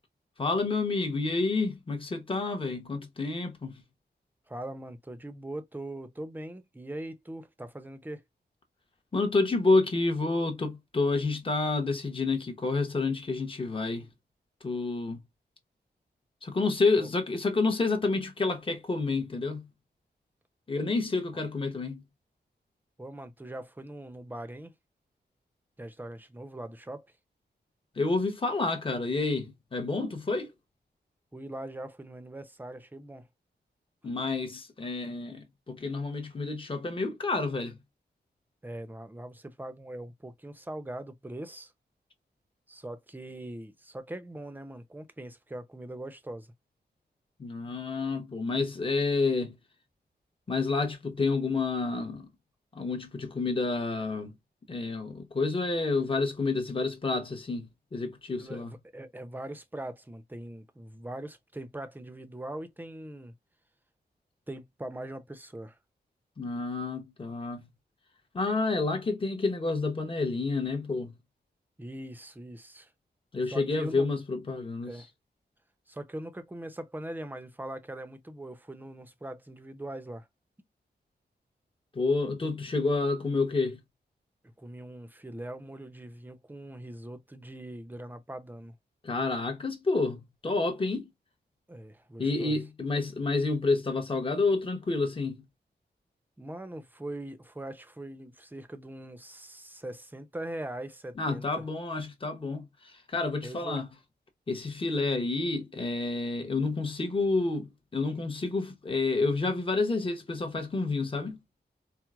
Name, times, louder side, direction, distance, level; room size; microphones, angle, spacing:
voice 1, 0.4-3.8 9.1-14.1 14.6-15.2 16.4-19.7 20.7-22.0 28.0-30.5 34.0-37.8 47.4-49.6 50.5-52.3 52.7-54.3 54.7-58.7 66.4-67.7 68.3-71.2 73.3-74.9 81.9-83.8 89.0-91.1 92.2-95.4 101.2-102.7 103.1-103.9 104.5-111.4, left 3 dB, 30° left, 0.8 m, -29 dB
voice 2, 4.5-8.2 17.0-17.1 23.0-24.7 25.8-27.1 31.3-33.3 38.6-41.7 42.7-46.5 58.3-63.3 64.5-65.8 71.8-72.9 73.5-74.1 74.8-75.1 75.9-80.3 84.6-88.7 91.7-92.6 96.4-101.6 103.4-103.8, right 1 dB, 10° right, 0.5 m, -41 dB
4.5 x 2.0 x 2.3 m
wide cardioid pair, 130°, 18 cm